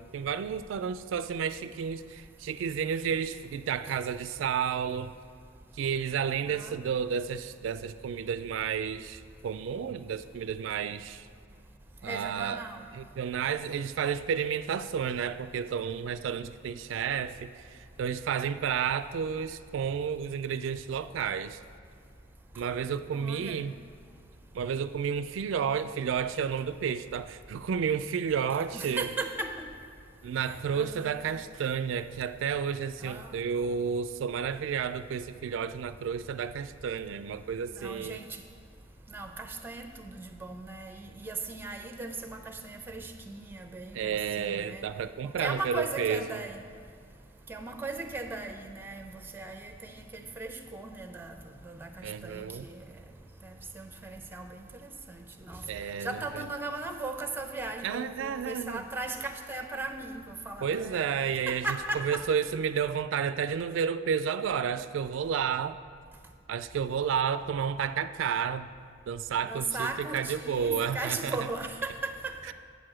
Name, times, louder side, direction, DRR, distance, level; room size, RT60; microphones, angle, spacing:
voice 1, 0.1-5.1 5.7-11.3 12.0-12.7 12.9-21.6 22.6-23.7 24.5-29.1 30.2-38.2 43.9-46.4 52.0-52.7 55.7-56.4 57.8-58.8 60.6-65.8 66.5-68.7 69.1-71.4 72.5-72.6, right 7 dB, 80° right, 13 dB, 0.3 m, -31 dB
voice 2, 6.5-6.9 12.0-12.8 23.1-23.6 28.7-29.5 30.7-31.0 33.0-33.3 37.8-38.3 39.1-44.8 45.4-46.6 47.5-51.3 51.6-52.8 53.4-55.6 56.0-61.1 61.5-62.2 69.4-72.3, right 3 dB, 10° right, 6 dB, 0.5 m, -37 dB
8.2 x 4.8 x 7.4 m, 2.2 s
head